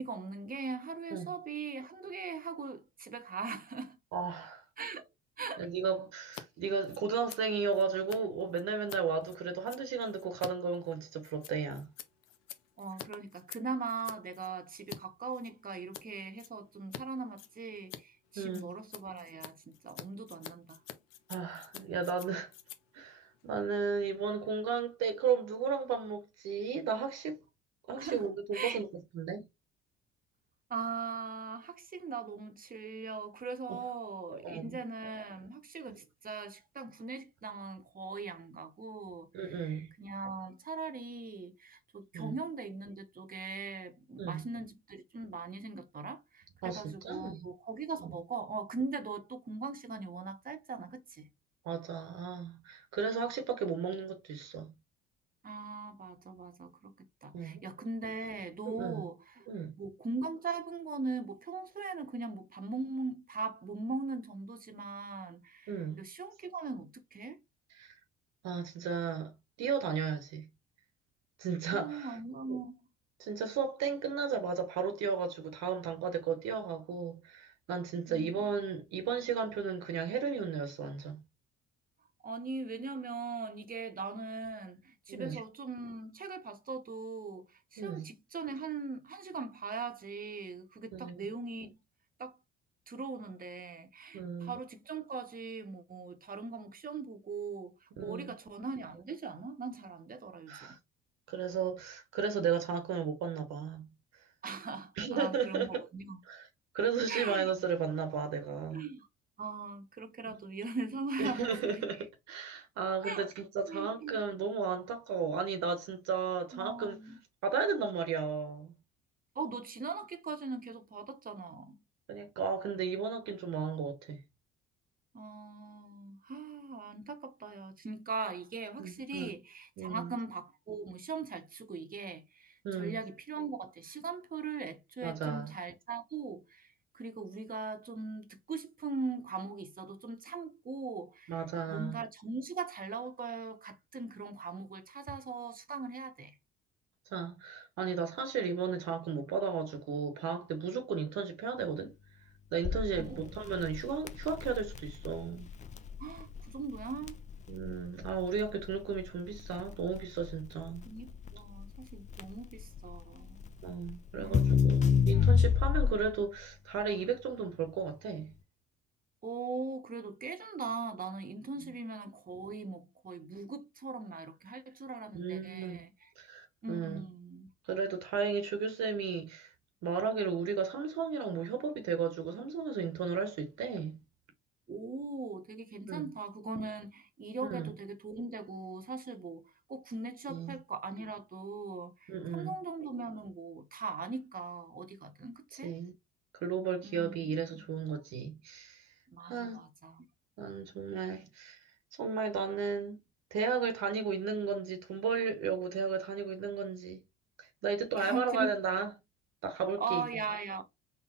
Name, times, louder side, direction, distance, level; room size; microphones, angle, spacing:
voice 1, 0.0-4.0 4.8-5.1 5.4-5.7 12.8-20.8 27.9-28.8 30.7-39.7 40.0-51.3 55.4-56.9 57.2-59.5 59.8-67.4 71.7-72.9 78.1-78.5 82.2-91.8 92.2-92.4 92.9-100.8 104.4-106.2 107.1-107.5 108.7-109.1 109.4-111.9 113.0-113.3 113.7-114.2 116.5-117.2 119.3-121.8 125.1-146.3 152.9-153.3 156.0-157.2 160.8-163.5 164.2-164.5 169.2-176.1 176.6-177.5 184.7-195.7 196.8-197.6 199.1-200.1 208.0-208.9 209.8-210.6, right 4 dB, 30° right, 0.9 m, -40 dB
voice 2, 4.1-4.6 5.6-11.9 18.4-18.7 21.3-22.5 22.9-27.4 27.9-28.9 29.1-29.4 34.3-34.8 35.9-36.0 39.3-39.9 42.1-42.3 44.2-44.4 46.6-47.5 48.0-48.1 51.6-54.7 57.3-57.6 58.7-59.0 59.5-59.8 65.7-66.0 67.8-67.9 68.4-69.3 69.6-70.5 71.4-72.2 72.5-72.6 73.2-81.2 85.1-85.4 87.8-88.1 90.9-91.2 94.1-94.6 98.0-98.3 100.5-100.8 101.3-103.9 105.0-105.9 106.3-106.5 106.7-108.8 111.2-117.0 117.4-118.7 122.1-124.2 128.8-129.3 129.8-130.1 132.6-133.0 135.0-135.5 141.3-142.0 147.1-151.9 152.5-155.5 157.5-160.9 163.6-168.3 171.6-171.7 175.1-175.8 176.2-177.0 177.7-179.5 179.8-183.9 185.9-186.1 187.5-187.7 190.3-190.6 192.1-192.5 195.6-195.9 196.4-198.8 199.2-199.6 200.4-201.6 202.0-203.0 203.3-207.0 207.4-208.9 209.4-210.2, right 6 dB, 60° right, 0.9 m, -34 dB
Scissors, 6.2-6.4 6.7-15.0 15.3-16.1 16.4-17.0 17.3-24.1, left 11 dB, 80° left, 0.6 m, -49 dB
Crackle, 152.6-166.2, left 6 dB, 25° left, 0.5 m, -30 dB
3.9 x 2.0 x 3.7 m
hypercardioid pair, 55°, 30 cm